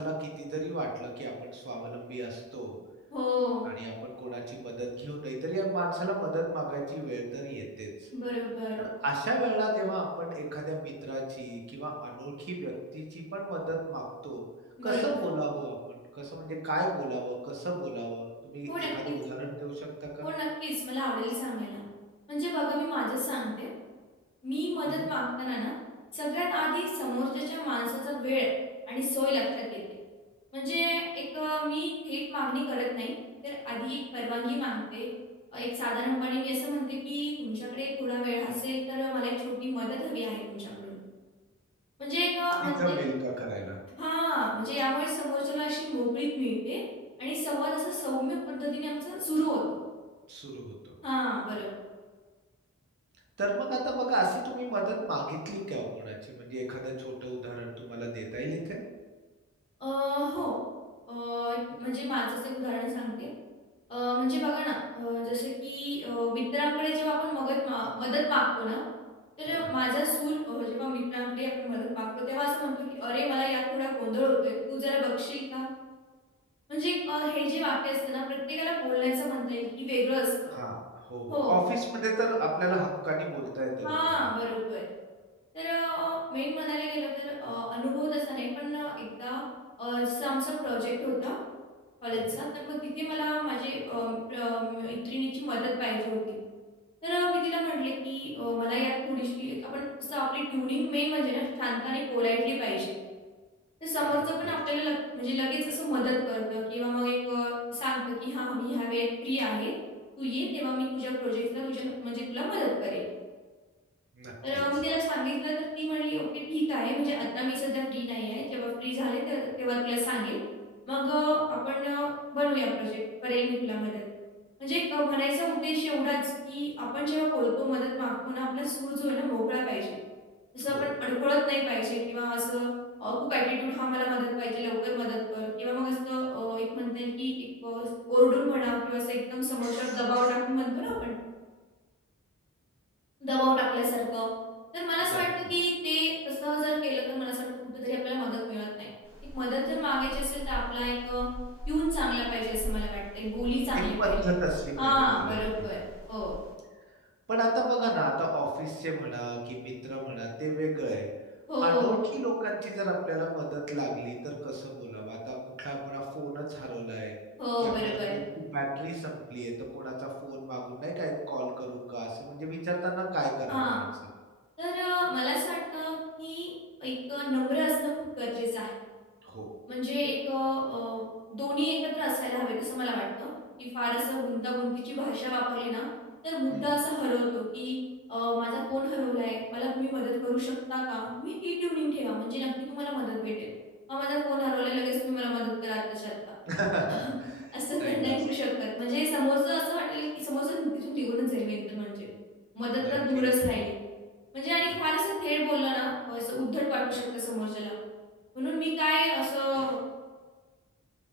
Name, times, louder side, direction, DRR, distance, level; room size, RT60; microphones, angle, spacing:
voice 1, 0.0-2.8 3.6-8.1 8.8-14.4 14.8-20.3 24.9-25.1 42.6-43.8 50.3-50.9 53.4-58.8 69.5-69.7 80.5-84.0 92.1-92.4 114.1-114.3 130.7-130.9 139.6-140.0 145.0-145.2 154.0-155.4 157.3-161.1 161.6-167.1 167.6-173.7 179.2-179.5 186.5-186.7 196.5-197.4 197.7-198.2 202.8-202.9, right 1 dB, 50° right, 0 dB, 0.5 m, -33 dB
voice 2, 3.1-3.7 8.1-8.8 14.8-15.2 18.7-19.1 20.2-21.8 22.3-23.7 24.4-25.7 26.1-28.5 28.9-29.8 30.5-33.1 33.4-35.1 35.5-41.0 42.0-42.9 44.0-46.8 47.2-49.8 51.0-51.7 59.8-60.5 61.1-63.3 63.9-68.8 69.4-75.7 76.7-80.5 81.3-81.6 83.8-84.8 85.5-89.4 89.8-91.4 92.0-96.4 97.0-102.9 103.8-109.7 110.2-113.0 114.4-120.4 120.9-124.0 124.6-129.9 130.5-132.7 133.0-137.3 137.6-141.1 143.2-144.3 144.7-147.5 147.7-148.9 149.3-151.3 151.7-154.2 154.8-155.8 156.1-156.3 161.5-162.1 167.4-168.2 173.5-173.8 174.6-176.5 176.8-177.9 178.2-178.7 179.7-181.0 181.3-183.3 183.6-185.9 186.2-187.8 188.1-193.5 193.9-196.1 196.9-197.1 197.5-202.1 202.5-203.7 204.3-207.7 208.3-209.8, equal, 25° left, -7 dB, 0.9 m, -30 dB
sound 1, 149.0-156.5, equal, 10° right, 0.7 m, -39 dB
3.2 x 2.3 x 2.3 m, 1.3 s
head